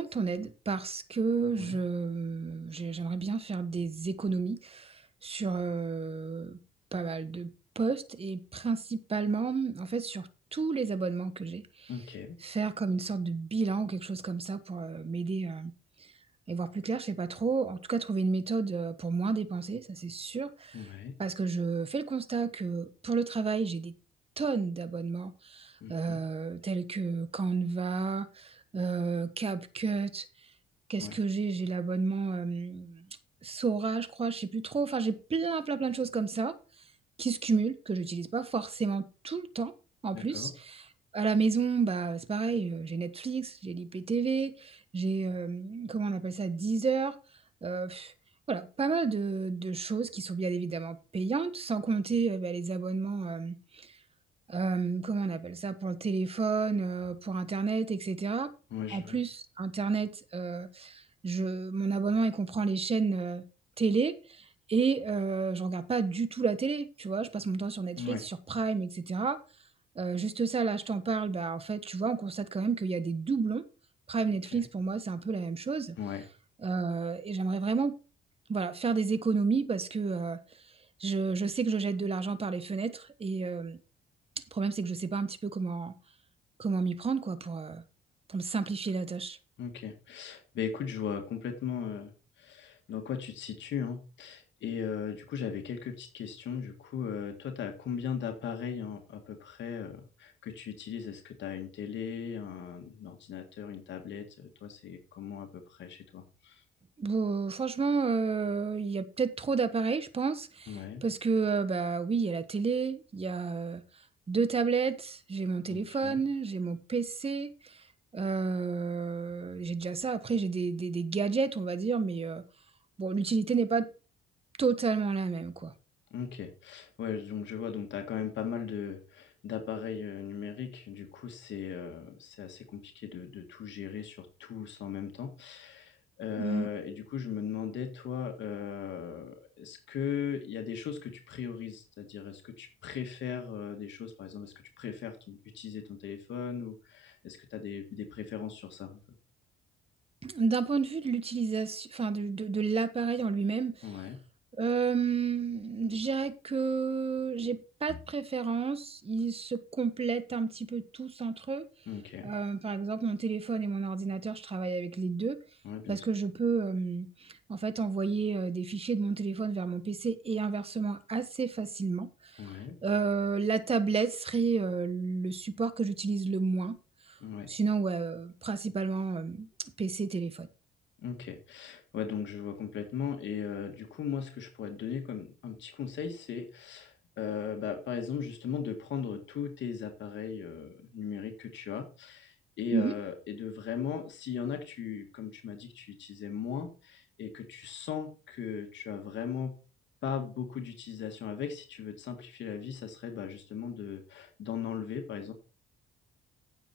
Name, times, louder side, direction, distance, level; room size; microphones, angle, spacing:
voice 1, 0.0-6.6 6.9-11.9 12.4-15.7 16.5-20.8 21.2-23.9 24.4-30.2 30.9-33.1 33.4-36.6 37.2-39.7 40.0-40.8 41.1-47.2 47.6-48.1 48.5-53.9 54.5-58.5 58.9-63.4 63.8-69.4 69.9-73.7 74.1-76.0 76.6-78.0 78.5-80.4 81.0-83.8 84.5-86.0 86.6-87.8 88.3-89.4 107.0-113.8 114.3-117.8 118.1-122.4 123.0-123.9 124.6-125.7 136.4-136.7 150.2-153.9 154.6-161.7 162.2-165.4 165.9-172.5 172.8-176.8 177.5-179.5 179.8-180.5 192.7-192.9, right 5 dB, 30° right, 1.2 m, -31 dB
voice 2, 11.9-12.4 20.7-21.1 25.8-26.2 31.0-31.2 40.1-40.5 58.7-59.2 68.0-68.2 74.5-74.7 76.0-76.3 89.6-106.6 110.7-111.0 115.7-116.2 126.1-149.0 153.8-154.2 157.9-158.0 161.9-162.3 165.6-166.0 172.4-172.8 177.2-177.5 181.0-199.5 200.0-205.3, left 7 dB, 70° left, 1.9 m, -38 dB
9.3 x 7.3 x 4.5 m
cardioid pair, 85°, 20 cm